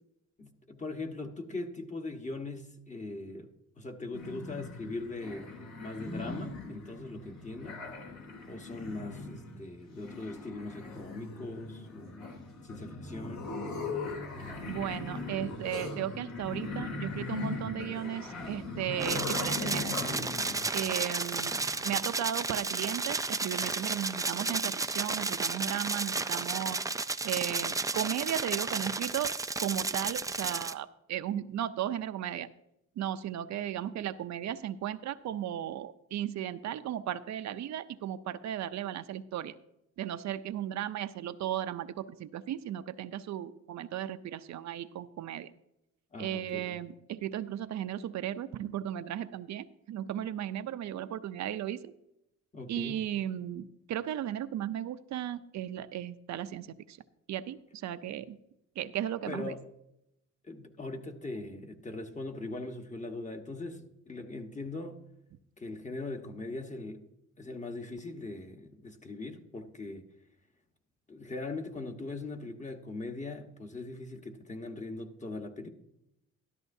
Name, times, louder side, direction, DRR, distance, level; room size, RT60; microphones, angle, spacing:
voice 1, 0.4-3.5 3.8-5.5 5.7-7.8 8.4-12.3 12.6-13.5 46.1-46.8 52.5-53.0 59.3-59.6 60.4-65.0 65.6-67.0 67.4-70.0 71.1-75.7, left 2 dB, 25° left, 4 dB, 1.2 m, -40 dB
sound 1, 4.1-21.9, left 3 dB, 65° left, 3.1 m, -40 dB
voice 2, 14.7-20.0 20.7-26.8 27.2-29.3 29.6-32.5 33.0-39.6 40.0-45.5 46.2-51.9 52.7-57.0 57.3-58.4 58.8-59.5, right 11 dB, 65° right, 12 dB, 0.6 m, -35 dB
sound 2, 19.0-30.7, right 3 dB, 10° right, 0.4 m, -33 dB
13.0 x 12.5 x 2.7 m, 0.84 s
cardioid pair, 90°, 30 cm